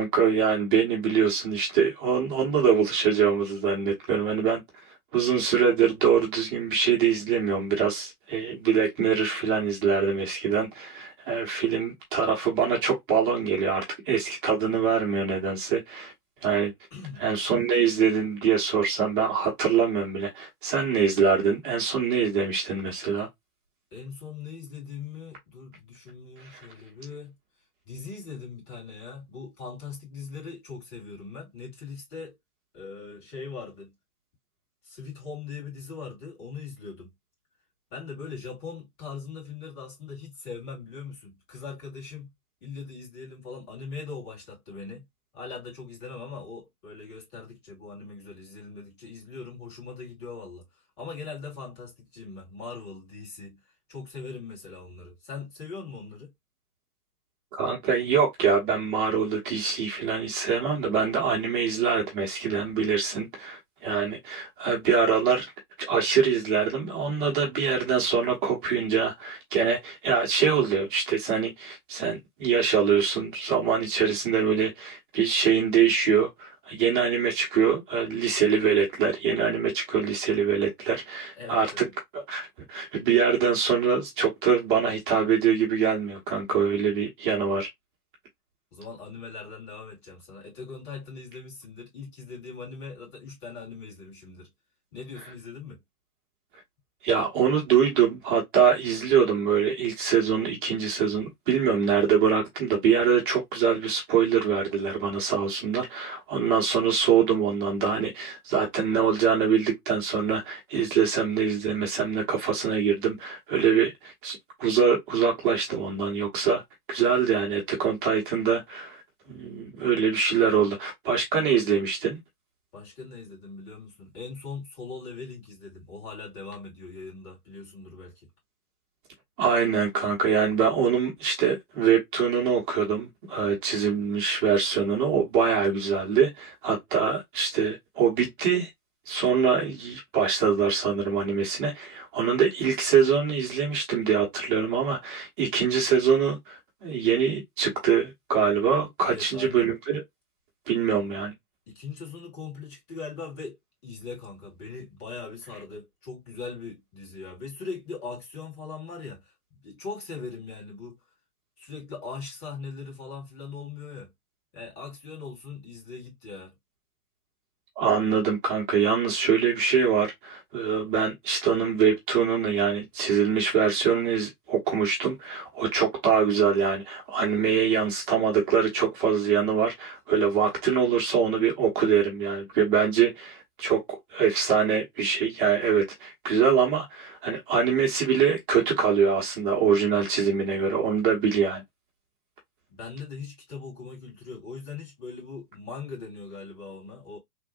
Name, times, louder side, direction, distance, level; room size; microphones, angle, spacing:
voice 1, 0.0-4.6 5.1-16.1 16.4-16.7 17.2-23.3 26.4-26.6 57.5-65.5 65.8-81.9 82.1-87.7 97.0-116.6 116.9-119.0 119.3-122.2 129.4-138.7 139.1-150.0 150.7-151.3 167.8-191.6, right 7 dB, 35° right, 1.1 m, -24 dB
voice 2, 16.9-17.3 23.9-27.3 27.9-32.4 32.7-33.9 34.8-37.1 37.9-42.3 42.6-45.1 45.3-53.6 53.9-56.3 81.4-81.9 88.7-94.5 94.9-95.8 122.7-128.3 149.0-149.7 151.7-161.0 161.6-164.1 164.5-166.6 192.7-197.2, left 5 dB, 30° left, 2.2 m, -40 dB
3.5 x 2.5 x 2.4 m
hypercardioid pair, 150°, 46 cm